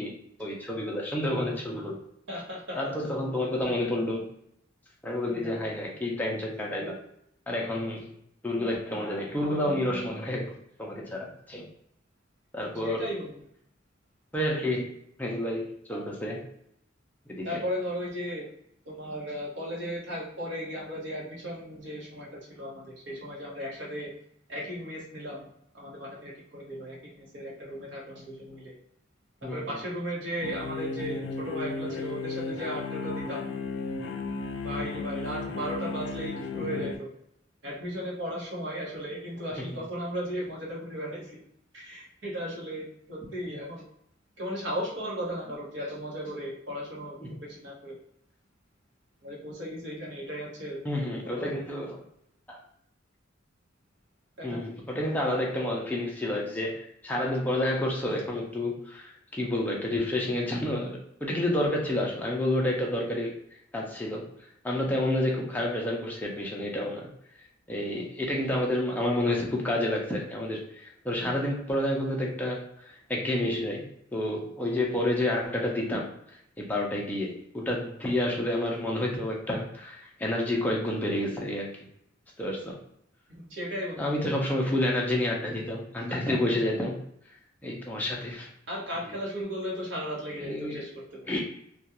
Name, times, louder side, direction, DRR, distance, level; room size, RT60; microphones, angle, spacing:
voice 1, 0.0-2.0 2.8-4.3 5.0-7.0 7.5-8.1 8.4-11.7 12.5-13.1 14.3-14.9 15.2-16.4 17.3-17.6 29.4-29.6 36.5-36.9 39.6-39.7 47.2-47.4 50.8-52.0 52.5-52.6 54.4-63.4 63.7-64.3 64.6-67.1 67.7-81.7 82.4-82.8 84.0-87.0 87.6-88.5 90.4-90.8 91.3-91.4, left 1 dB, 10° left, -2 dB, 0.4 m, -29 dB
voice 2, 2.3-2.8 12.8-13.3 17.4-18.5 18.9-24.1 24.5-25.5 25.7-28.7 29.5-33.4 34.6-37.1 37.6-41.4 41.7-43.9 44.4-47.9 49.2-50.8 51.4-51.6 54.4-54.6 83.3-84.0 86.1-86.4 88.7-91.2, equal, 65° right, -3 dB, 0.9 m, -36 dB
sound 1, 30.4-37.0, left 4 dB, 75° left, 0.3 m, -34 dB
2.3 x 2.3 x 2.8 m, 0.72 s
head